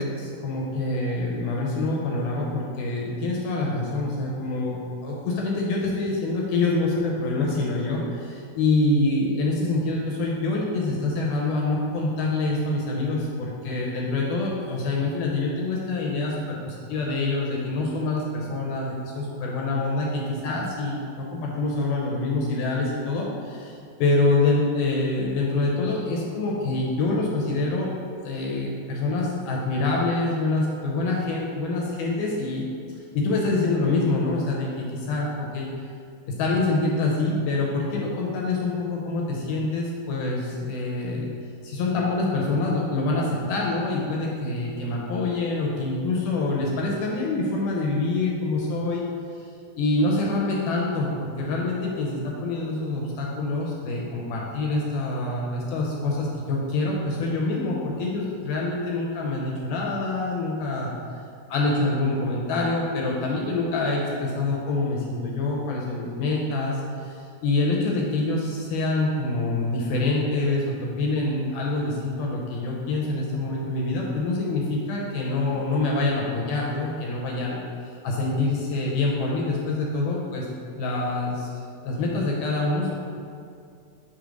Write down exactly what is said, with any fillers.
Es como que me abres un nuevo panorama porque tienes toda la razón, o sea, como o justamente yo te estoy diciendo que ellos no son el problema, sino yo. Y en ese sentido, yo soy yo el que se está cerrando a no contarle esto a mis amigos, porque dentro de todo, o sea, imagínate, yo tengo esta idea superpositiva de ellos, de que no son malas personas, de que son superbuena onda, que quizás sí, no compartimos ahora los mismos ideales y todo, pero den eh, dentro de todo es como que yo los considero, eh, personas admirables, buenas pues, buena gen buenas gentes y y tú me estás diciendo lo mismo, ¿no? O sea, de que quizá, okey, está bien sentirte así, pero ¿por qué no contarles un poco cómo te sientes? Pues, eh, si son tan buenas personas, lo lo van a aceptar, ¿no? Y puede que que me apoyen o que incluso les parezca bien mi forma de vivir, cómo soy, y no cerrarme tanto, porque realmente quien se está poniendo esos obstáculos de compartir esta estas cosas que yo quiero, pues soy yo mismo, porque ellos realmente nunca me han dicho nada, nunca han hecho algún comentario, pero también yo nunca he expresado cómo me siento yo, cuáles son mis metas, y el hecho de que ellos sean como diferentes o que opinen algo distinto a lo que yo pienso en este momento de mi vida, pues no significa que no no me vayan a apoyar, ¿no? Que no vayan a sentirse bien por mí. Después de todo, pues las las metas de cada uno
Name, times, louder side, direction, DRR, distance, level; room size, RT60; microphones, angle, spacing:
voice 1, 0.0-27.9 28.2-32.7 33.1-35.7 36.4-41.3 41.6-49.0 49.8-60.9 61.5-77.6 77.9-80.5 80.8-81.5 81.8-82.9, left 2 dB, 75° left, -2 dB, 1.9 m, -26 dB
6.4 x 3.1 x 5.0 m, 2.4 s
omnidirectional pair, 4.1 m